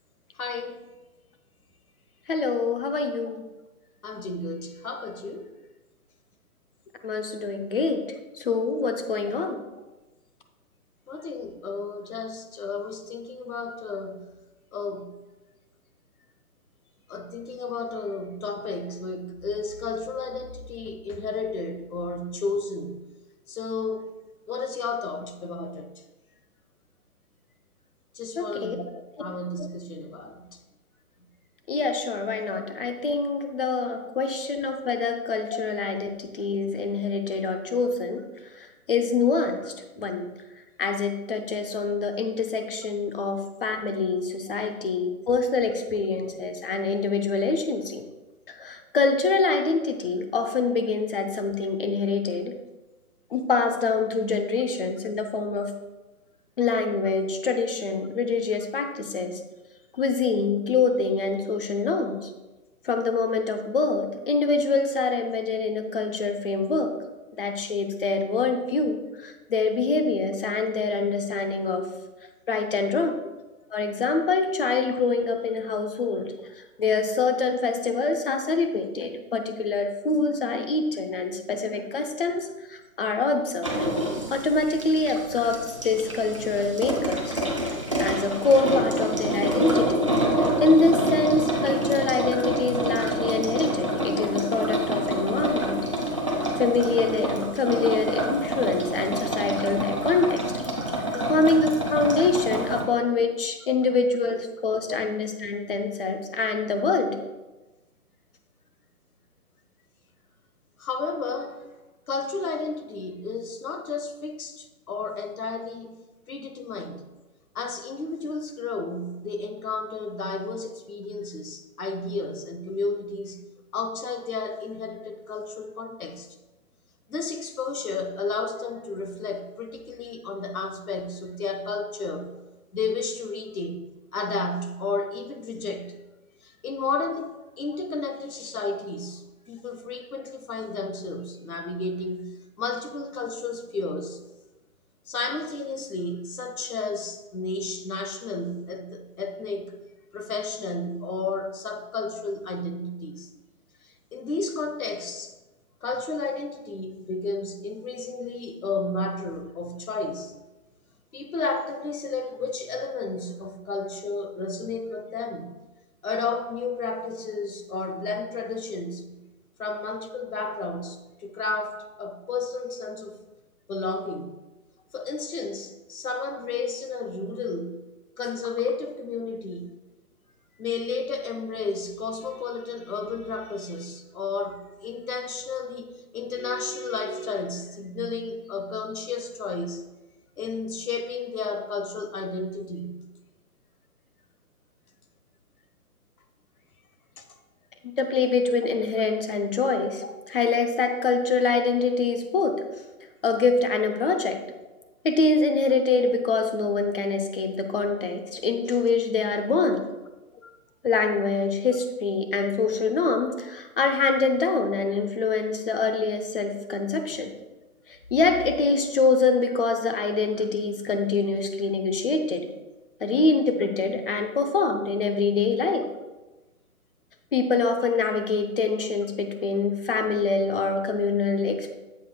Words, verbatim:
Hi, Hello, how are you? I'm doing good. How about you? I'm also doing great. So, what's going on? Nothing. Uh, just uh, I was thinking about uh, uh, uh, thinking about uh, topics like is cultural identity inherited or chosen? So, what is your thought about it? Just want Okay. to have a discussion about it. Yeah, sure, why not? I think the question of whether cultural identity is inherited or chosen is nuanced one, as it touches on the intersection of family, society, personal experiences, and individual agency. Cultural identity often begins as something inherited, passed down through generations in the form of language, tradition, religious practices, cuisine, clothing, and social norms. From the moment of birth, individuals are embedded in a cultural framework that shapes their worldview, their behaviors, and their understanding of right and wrong. For example, child growing up in a household where certain festivals are celebrated, particular foods are eaten, and specific customs are observed, automatically absorbs these cultural makers as a core part of their identity. In this sense, cultural identity is largely inherited. It is a product of environment, familiar, familiar influence, and societal context, forming a foundation upon which individuals first understand themselves and the world. However, cultural identity is not just fixed or entirely predetermined. As individuals grow, they encounter diverse experiences, ideas, and communities outside their inherited cultural context. This exposure allows them to reflect critically on the aspects of their culture they wish to retain, adapt, or even reject. In modern interconnected societies, people frequently find themselves navigating multiple cultural spheres simultaneously, such as nation, national, eth- ethnic, professional, or subcultural identities. In these contexts, cultural identity becomes increasingly a matter of choice. People actively select which elements of culture resonate with them, adopt new practices, or blend traditions from multiple backgrounds to craft a personal sense of belonging. For instance, someone raised in a rural, conservative community may later embrace cosmopolitan urban practices or intentionally international lifestyles, signaling a conscious choice in shaping their cultural identity. Interplay between inherence and choice highlights that cultural identity is both a gift and a project. It is inherited because no one can escape the context into which they are born. Language, history, and social norms are handed down and influence the earliest self conception. Yet it is chosen because the identity is continuously negotiated, reinterpreted, and performed in everyday life. People often navigate tensions between familial or communal experiences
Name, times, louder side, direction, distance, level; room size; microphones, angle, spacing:
voice 1, 0.4-0.8 4.0-5.5 11.1-14.2 14.7-15.2 17.1-23.0 23.5-24.1 24.5-25.9 28.2-30.5 32.5-32.6 35.5-35.7 44.6-44.7 98.7-98.8 99.3-99.4 101.1-101.4 102.8-103.0 104.3-104.4 104.9-105.0 110.8-111.7 112.1-116.0 116.3-117.0 117.5-123.4 123.7-126.3 127.1-132.3 132.7-133.8 134.1-135.9 136.4-137.3 137.6-144.2 145.1-149.7 150.1-153.3 154.1-155.3 155.8-160.3 161.1-165.5 166.0-169.2 169.6-171.0 171.2-173.2 173.7-174.3 174.9-177.8 178.2-179.7 180.6-185.9 186.1-189.8 190.4-193.0 197.2-197.3 200.0-200.1 208.7-208.8 210.4-210.5, left 3 dB, 70° left, 1.1 m, -32 dB
voice 2, 2.3-3.4 7.0-8.0 8.4-9.6 28.4-28.8 31.7-38.2 38.6-39.6 40.0-40.3 40.8-48.0 48.5-52.5 53.3-55.7 56.6-59.4 59.9-62.3 62.8-66.9 67.4-71.9 72.5-73.1 73.7-76.3 76.8-83.7 84.3-87.4 88.0-90.1 90.4-95.8 96.6-100.4 101.3-107.2 197.8-202.5 203.2-204.4 205.0-209.8 210.8-217.3 218.1-222.5 223.0-225.8 227.3-231.7, left 4 dB, 40° left, 0.7 m, -25 dB
sound 1, 83.6-102.8, right 1 dB, 25° right, 0.4 m, -27 dB
8.0 x 7.8 x 2.2 m
hypercardioid pair, 155°, 45 cm